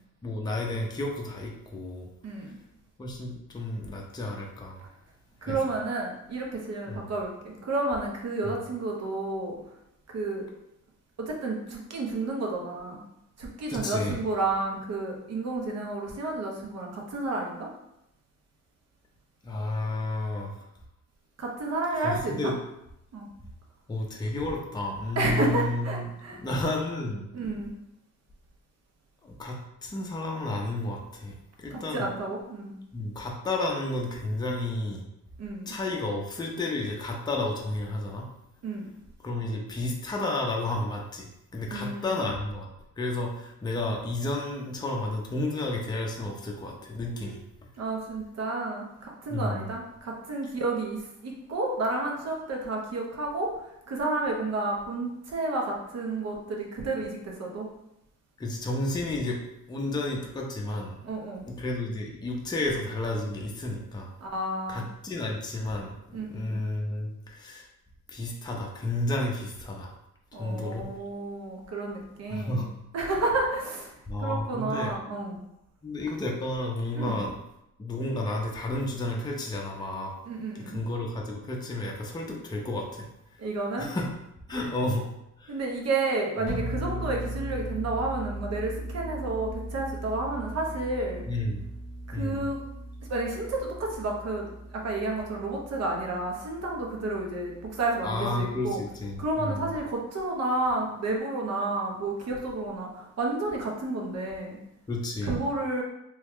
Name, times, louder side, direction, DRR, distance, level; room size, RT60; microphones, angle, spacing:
voice 1, 0.2-2.1 3.0-4.8 5.5-5.6 6.9-7.1 8.4-8.6 13.7-14.2 19.4-20.6 22.0-22.6 23.9-26.0 26.4-27.3 29.2-31.4 31.6-32.1 32.9-35.0 35.7-38.3 39.2-42.7 43.0-47.4 49.3-49.7 58.4-59.4 59.7-61.0 61.4-64.1 64.7-67.7 68.1-69.9 70.4-70.9 72.3-72.7 74.1-75.0 75.8-77.3 77.8-80.1 80.5-83.1 83.8-84.1 84.5-85.1 85.4-85.5 86.4-86.6 91.3-91.6 92.1-92.5 98.0-99.6 104.9-105.4, left 2 dB, 15° left, -1 dB, 0.6 m, -31 dB
voice 2, 5.4-9.6 10.1-10.5 11.2-13.0 13.4-17.7 21.4-22.5 23.1-23.3 25.2-26.4 27.3-27.7 31.7-32.7 35.4-35.8 38.6-38.9 41.7-42.1 47.1-47.3 47.8-57.7 61.0-61.4 64.2-64.9 66.1-66.5 70.3-72.6 72.9-73.9 74.2-75.4 76.9-77.2 80.3-80.8 83.4-83.9 84.5-84.7 85.5-91.2 92.1-92.6 93.1-94.4 94.7-98.8 99.2-104.6 105.2-105.8, right 2 dB, 55° right, 0 dB, 0.9 m, -31 dB
sound 1, 86.5-99.9, right 1 dB, 85° right, 1.0 m, -39 dB
3.1 x 2.3 x 3.5 m, 0.83 s
cardioid pair, 90°, 30 cm